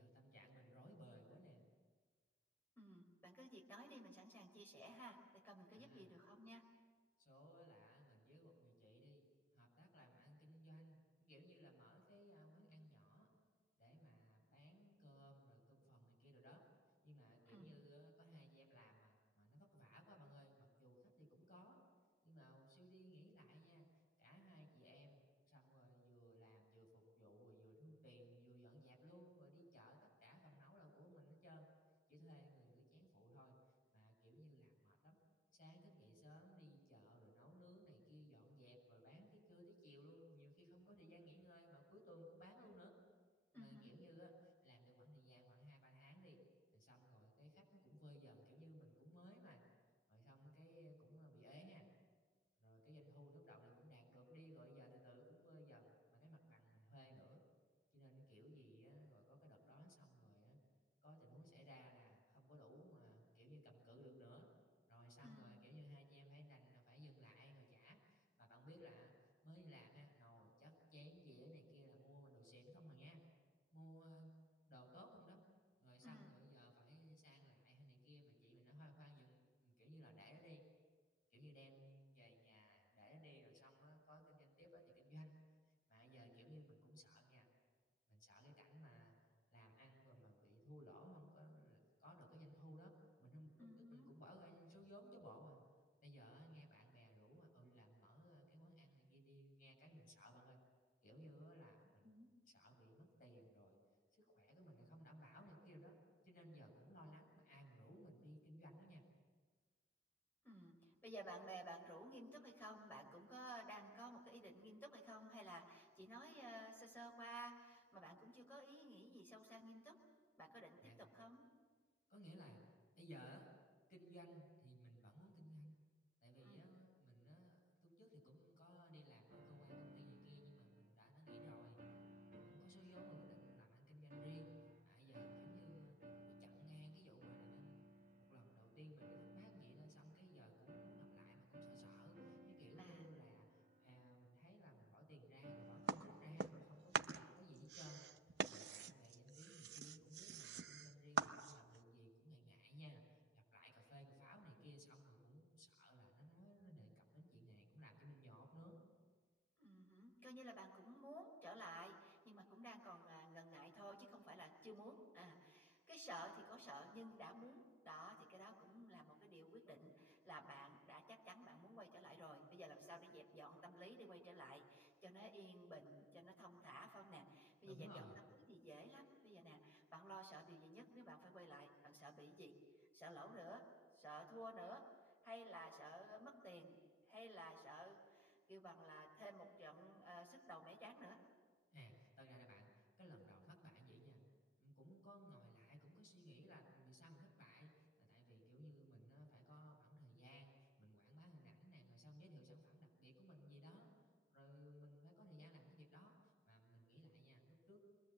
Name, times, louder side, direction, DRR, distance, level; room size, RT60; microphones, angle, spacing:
voice 1, 0.0-1.6 5.7-6.1 7.2-9.3 9.5-13.3 13.8-16.6 17.0-21.8 22.2-23.9 24.2-31.7 32.1-33.6 33.9-35.2 35.5-42.9 43.5-46.4 46.7-49.6 50.1-51.9 52.6-57.4 57.9-60.6 61.0-64.5 64.9-69.1 69.4-73.2 73.7-74.3 74.7-75.4 75.8-80.6 81.3-85.3 85.9-87.5 88.1-89.1 89.5-92.9 93.2-95.6 96.0-100.6 101.0-102.2 102.5-103.8 104.1-106.0 106.2-109.0 120.8-121.1 122.1-122.6 122.9-123.5 123.9-125.8 126.2-131.8 132.3-134.5 134.8-136.0 136.2-137.8 138.2-148.1 148.4-158.8 177.6-178.2 191.7-194.2 194.6-203.9 204.3-207.8, equal, 50° left, 0 dB, 7.8 m, -62 dB
voice 2, 2.8-5.2 5.4-6.6 17.5-17.7 43.5-43.9 65.2-65.7 76.0-76.3 93.6-94.1 102.0-102.3 110.4-120.0 120.4-120.8 121.1-121.4 126.4-126.6 142.8-143.0 159.6-183.6 183.9-186.8 187.0-191.2, right 1 dB, 10° left, 1 dB, 5.0 m, -57 dB
sound 1, 129.3-130.9 131.3-133.7 134.1-144.1 145.4-147.2, right 1 dB, 45° right, 1.7 m, -62 dB
sound 2, 145.9-146.7 146.9-151.8, right 5 dB, 70° right, 0.8 m, -45 dB
28.0 x 23.0 x 7.5 m, 1.5 s
head